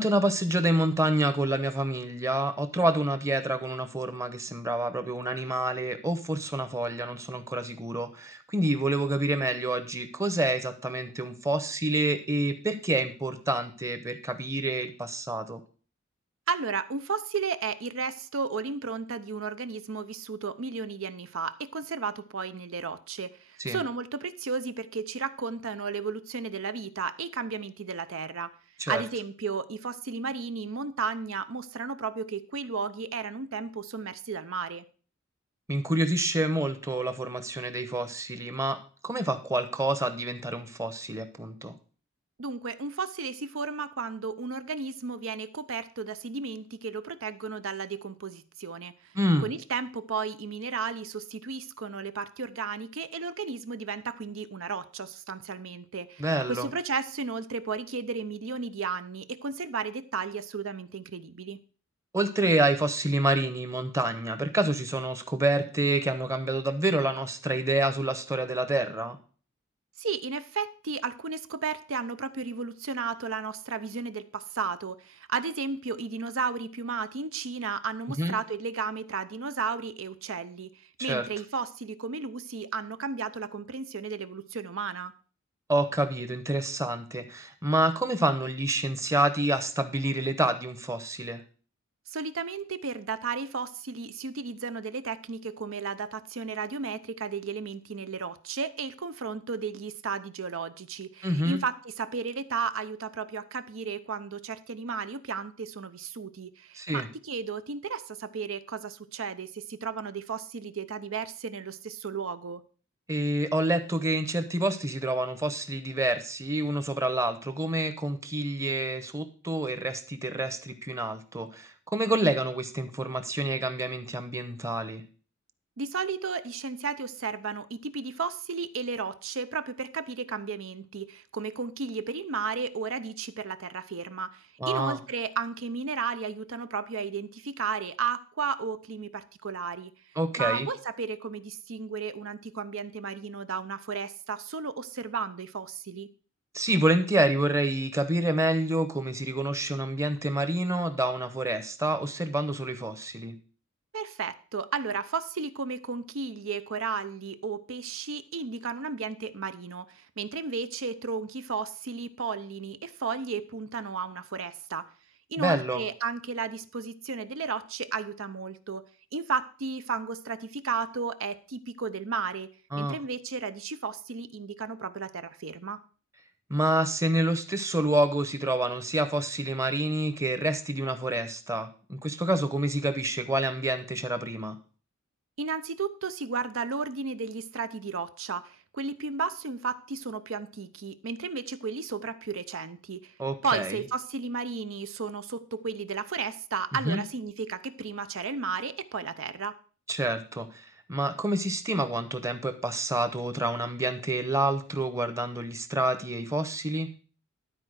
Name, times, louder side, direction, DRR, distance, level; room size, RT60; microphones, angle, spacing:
voice 1, 0.0-15.6 23.6-23.8 28.8-29.0 35.7-41.8 49.1-49.5 56.2-56.7 62.1-69.2 78.2-78.4 81.0-81.3 85.7-91.4 101.2-101.6 106.7-107.1 113.1-125.0 134.6-135.0 140.2-140.7 146.5-153.4 165.4-165.8 172.7-173.0 176.5-184.6 193.2-193.8 196.8-197.0 199.9-206.9, right 1 dB, 15° right, 10 dB, 0.8 m, -28 dB
voice 2, 16.5-28.5 28.9-34.8 42.4-48.9 49.4-61.6 70.0-80.7 81.0-85.1 92.1-112.6 125.8-139.9 140.4-146.1 153.9-164.9 165.3-168.8 169.1-172.5 172.8-175.8 185.4-193.1 193.4-199.5, right 5 dB, 85° right, 13 dB, 0.7 m, -33 dB
12.0 x 4.5 x 6.3 m, 0.40 s
head